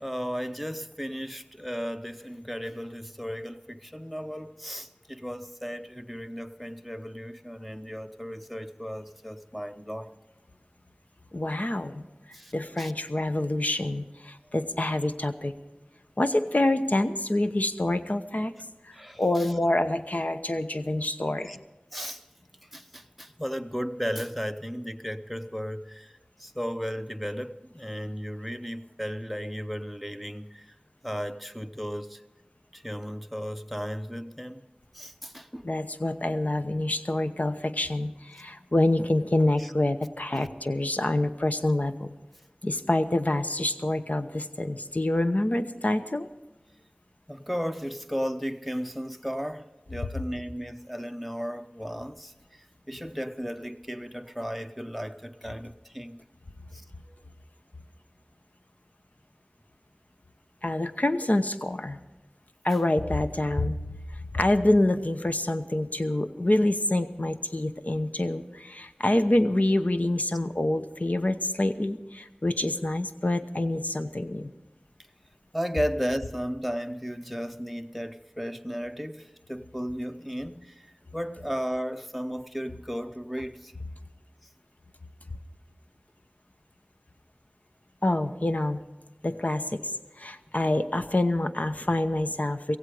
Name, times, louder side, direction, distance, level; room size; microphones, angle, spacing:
voice 1, 0.0-10.1 12.3-12.9 18.9-19.5 21.4-21.6 21.9-22.2 22.6-30.7 31.0-32.2 32.7-34.7 34.9-35.6 39.6-39.7 40.3-40.6 47.3-56.2 56.7-56.8 75.5-83.7, equal, ahead, 0.8 m, -35 dB
voice 2, 11.3-12.1 12.5-15.5 16.2-18.5 18.8-21.5 35.6-42.1 42.6-46.3 60.6-62.0 62.6-63.8 64.3-74.5 88.0-88.8 89.2-89.8 90.2-92.8, left 1 dB, 60° left, 0.9 m, -26 dB
16.0 x 16.0 x 4.9 m
wide cardioid pair, 40°, 3 cm